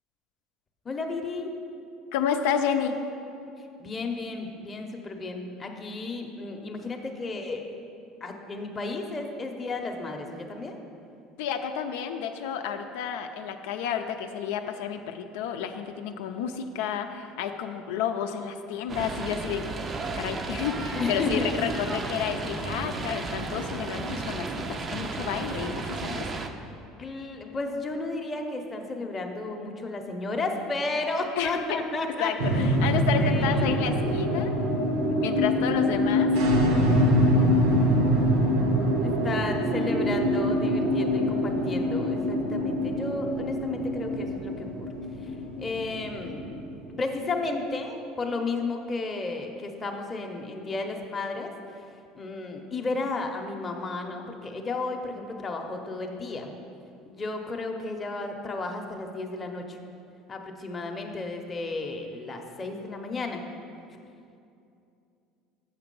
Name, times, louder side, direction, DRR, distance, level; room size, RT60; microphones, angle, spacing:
voice 1, 0.8-1.5 3.6-7.7 8.2-10.8 20.9-21.5 26.1-26.2 27.0-33.8 35.0-35.6 39.0-44.9 45.2-45.3 45.6-46.4 47.0-51.8 52.1-56.5 57.1-59.8 60.3-63.4, left 3 dB, 20° left, 2 dB, 0.7 m, -33 dB
voice 2, 2.1-2.9 11.4-19.7 20.2-26.3 31.4-31.8 32.2-34.5 35.2-36.3, left 8 dB, 90° left, 6 dB, 0.4 m, -31 dB
sound 1, 18.9-26.5, right 3 dB, 25° right, 0.5 m, -33 dB
sound 2, 32.4-47.0, equal, 80° right, 1.0 m, -24 dB
7.3 x 5.8 x 5.3 m, 2.6 s
cardioid pair, 145°, 0 cm